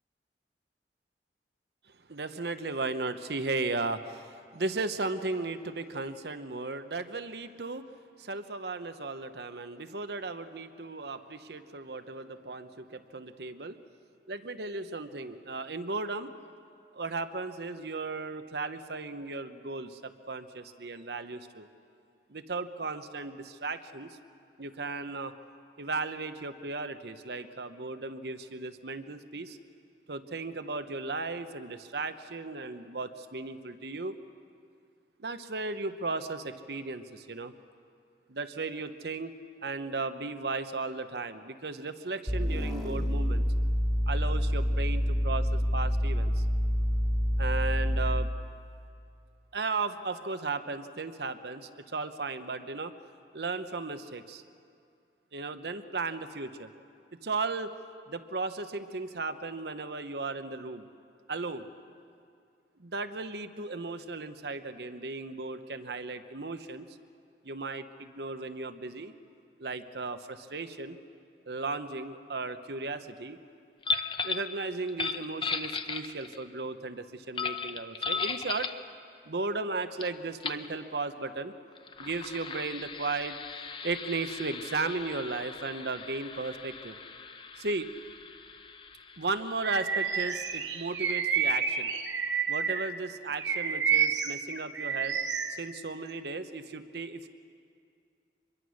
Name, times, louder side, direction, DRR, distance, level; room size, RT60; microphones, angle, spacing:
voice 1, 2.1-7.8 8.2-13.8 14.3-16.3 16.9-21.7 22.3-24.2 24.6-25.3 25.8-29.6 30.1-34.2 35.2-37.5 38.3-39.4 39.6-43.4 44.1-46.4 47.4-48.3 49.5-52.9 53.3-54.4 55.3-56.7 57.2-57.7 58.1-60.9 61.3-61.7 62.8-66.9 67.4-69.1 69.6-71.0 71.5-73.4 74.2-78.7 79.3-81.5 82.0-83.4 83.8-87.0 87.6-87.9 89.2-91.9 92.5-95.2 95.5-97.3, right 3 dB, 65° right, 10 dB, 1.0 m, -35 dB
sound 1, 42.3-48.4, equal, ahead, 1.9 m, -27 dB
sound 2, 73.8-74.5 74.9-76.4 77.4-78.8 80.0-80.1 80.4-80.7 81.7-91.0, left 4 dB, 30° left, 0.7 m, -37 dB
Bird vocalization bird call bird song, 89.6-92.9 93.4-95.6, right 6 dB, 85° right, 1.1 m, -29 dB
25.0 x 22.5 x 6.4 m, 2.3 s
head